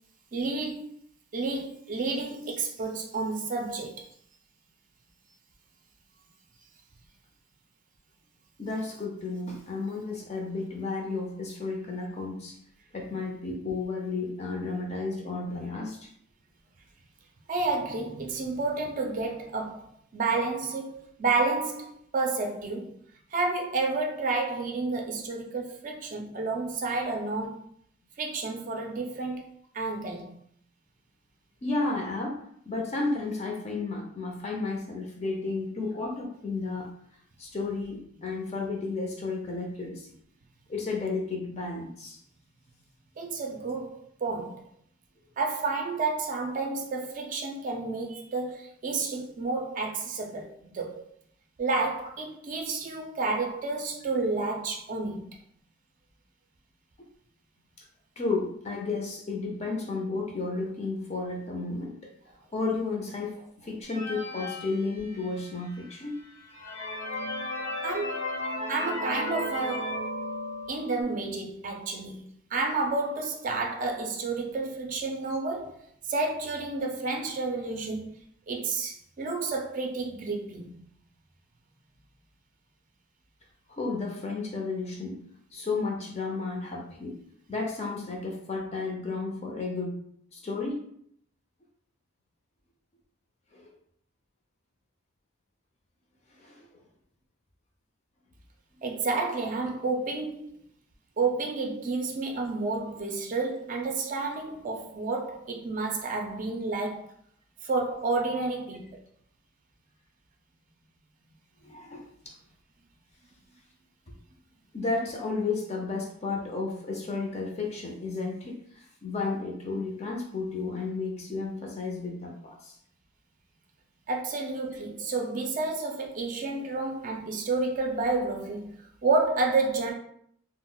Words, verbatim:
lead, lead, leading experts on the subject. That's good to know. I'm always a bit wary of historical accounts that might be overly uh, dramatized or biased. I agree. It's important to get a balanced, balanced perspective. Have you ever tried reading a historical fiction alongside a non-fiction for a different angle? Yeah, I have, but sometimes I find, my, my, find myself getting too caught up in the story and forgetting the historical accuracy. It's a delicate balance. It's a good point. I find that sometimes the friction can make the history more accessible, though. Like it gives you characters to latch on it. True, I guess it depends on what you're looking for at the moment. Are you on science fiction kick or still leaning towards non-fiction? I'm I'm a kind of a in the middle actually. I'm about to start a historical fiction novel set during the French Revolution. It looks a pretty gripping. Oh, the French Revolution. So much drama and upheaval. That sounds like a fertile ground for a good story. Exactly, I'm hoping hoping it gives me a more visceral understanding of what it must have been like for ordinary people. That's always the best part of historical fiction, isn't it? When it truly transports you and makes you emphasize with the past. Absolutely. So, besides of ancient Rome and historical biography, what other genres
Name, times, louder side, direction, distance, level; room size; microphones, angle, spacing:
voice 1, 0.3-0.9 1.3-4.0 17.5-19.9 20.1-23.0 23.3-27.6 28.2-29.5 29.7-30.3 43.2-44.7 45.4-51.1 51.6-55.3 67.8-68.2 68.7-70.1 70.7-72.2 72.5-75.8 76.1-78.1 78.5-80.8 98.8-100.5 101.2-107.1 107.6-108.9 124.1-129.9, right 3 dB, 40° right, 0.4 m, -30 dB
voice 2, 8.6-12.6 12.9-16.1 31.6-32.4 32.6-36.9 37.4-40.1 40.7-42.2 58.2-62.0 62.5-63.4 63.6-66.2 83.7-85.2 85.5-87.2 87.5-90.0 90.3-90.8 93.5-93.7 96.4-96.7 111.6-112.4 114.7-122.7, left 3 dB, 35° left, 0.5 m, -32 dB
sound 1, 63.8-65.5 66.0-66.1 66.5-71.0, left 1 dB, 75° left, 1.0 m, -34 dB
2.2 x 2.1 x 3.8 m
head